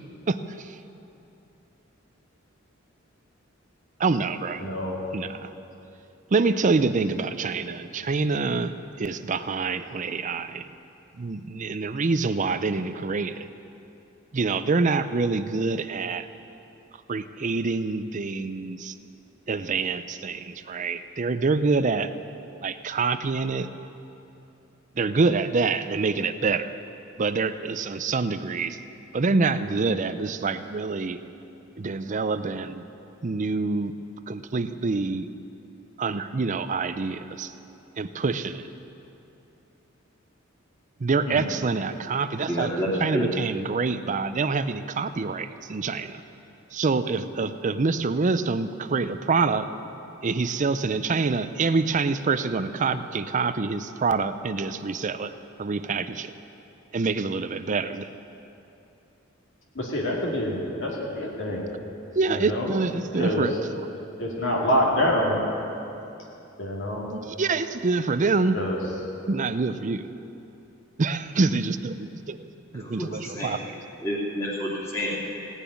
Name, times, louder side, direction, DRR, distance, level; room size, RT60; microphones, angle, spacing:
voice 1, 0.3-0.8 4.0-4.6 5.1-5.5 6.3-10.6 11.2-13.5 14.3-16.3 17.1-18.9 19.5-22.1 22.6-23.7 25.0-26.7 27.2-28.8 29.1-31.2 31.8-32.8 33.2-33.9 34.3-35.3 36.0-37.5 38.0-38.6 41.0-46.2 46.7-49.7 50.2-55.3 55.6-56.3 56.9-58.1 62.1-63.5 67.1-68.6 69.3-70.0 71.0-72.5 72.7-73.6, right 4 dB, 40° right, 12 dB, 0.5 m, -26 dB
voice 2, 4.6-5.0 41.3-41.4 59.7-61.6 62.3-62.7 63.2-63.5 64.2-65.4 66.6-67.1 68.5-68.8, equal, 65° left, -4 dB, 2.3 m, -26 dB
voice 3, 42.4-42.9 43.1-43.3 72.7-73.5 74.0-75.1, equal, 15° left, -7 dB, 2.7 m, -29 dB
17.0 x 7.0 x 9.3 m, 2.8 s
head